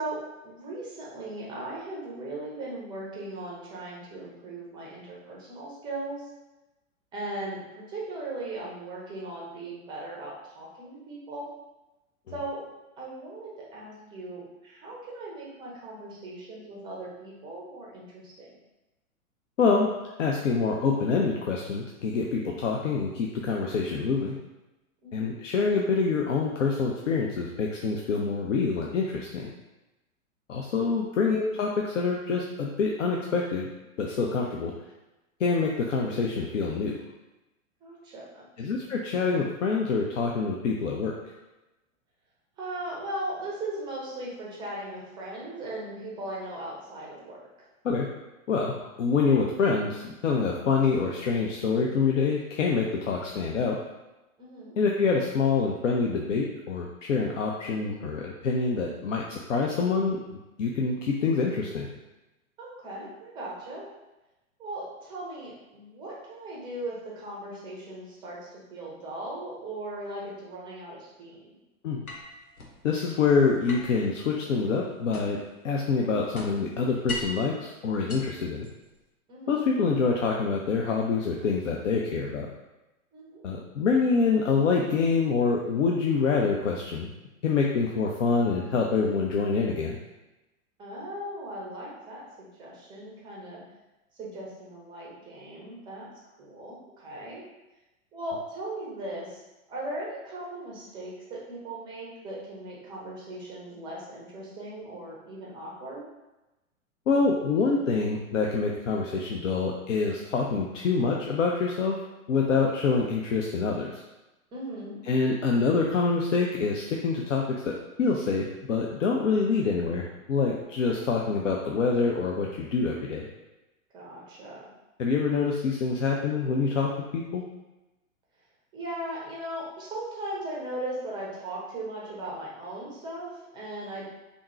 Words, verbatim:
So recently, I have really been working on trying to improve my interpersonal skills. And particularly, I'm working on being better about talking to people. Mm. So I wanted to ask you, how can I make my conversations with other people more interesting? Well, asking more open ended questions can get people talking and keep the conversation moving. And Hmm. sharing a bit of your own personal experiences makes things feel more real and interesting. Also, bringing up topics that are just a bit unexpected, but still comfortable, can make the conversation feel new. Gotcha. Is this for chatting with friends or talking with people at work? Uh, well, this is mostly for chatting with friends and people I know outside of work. Okay. Well, when you're with friends, telling a funny or strange story from your day can make the talk stand out. Hmm. And if you had a small and friendly debate or share an option or an opinion that might surprise someone, you can keep things interesting. Okay, I gotcha. Well, tell me, what can I do if the conversation starts to feel dull or like it's running out of steam? Mm. This is where you can switch things up by asking about something the other person likes or is interested in. Most Hmm. people enjoy talking about their hobbies or things that they care about. Hmm. Uh, bringing in a light game or would you rather question can make things more fun and help everyone join in again. Oh, I like that suggestion. Kind of suggesting a light game. That's cool. Okay. Well, tell me this. Are there any common mistakes that people make that can make conversations less interesting or even awkward? Well, one thing that can make a conversation dull is talking too much about yourself without showing interest in others. Hmm. And another common mistake is sticking to topics that feel safe but don't really lead anywhere, like just talking about the weather or what you do every day. Gotcha. Have you ever noticed these things happen when you talk with people? Yeah, you know, sometimes I notice that I talk too much about my own stuff and I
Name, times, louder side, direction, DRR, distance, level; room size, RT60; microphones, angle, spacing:
voice 1, 0.0-6.2 7.1-11.5 12.3-12.6 13.0-18.5 25.0-25.4 30.8-30.9 37.8-38.5 42.6-47.4 54.4-54.7 62.6-63.8 64.6-71.6 79.3-79.6 83.1-83.4 90.8-93.6 94.2-96.1 96.4-97.4 98.1-99.4 99.7-106.1 114.5-115.0 123.9-124.7 128.7-134.1, right 1 dB, 10° right, -4 dB, 0.5 m, -38 dB
voice 2, 19.6-19.9 20.2-24.4 25.1-29.5 30.5-33.7 34.0-34.7 35.4-37.0 38.6-41.1 47.8-48.1 48.5-53.8 54.8-60.2 60.6-61.9 71.8-72.0 72.8-75.4 75.6-78.7 79.5-82.5 83.4-87.1 87.4-90.0 107.1-112.0 112.3-114.0 115.0-117.7 118.0-123.3 125.0-127.4, left 4 dB, 65° left, -1 dB, 0.5 m, -26 dB
sound 1, 72.1-72.8 73.7-75.5 75.9-77.5 77.9-79.0, left 2 dB, 85° left, 0.8 m, -40 dB
3.5 x 2.5 x 3.0 m, 1.0 s
figure-of-eight pair, 105°, 42 cm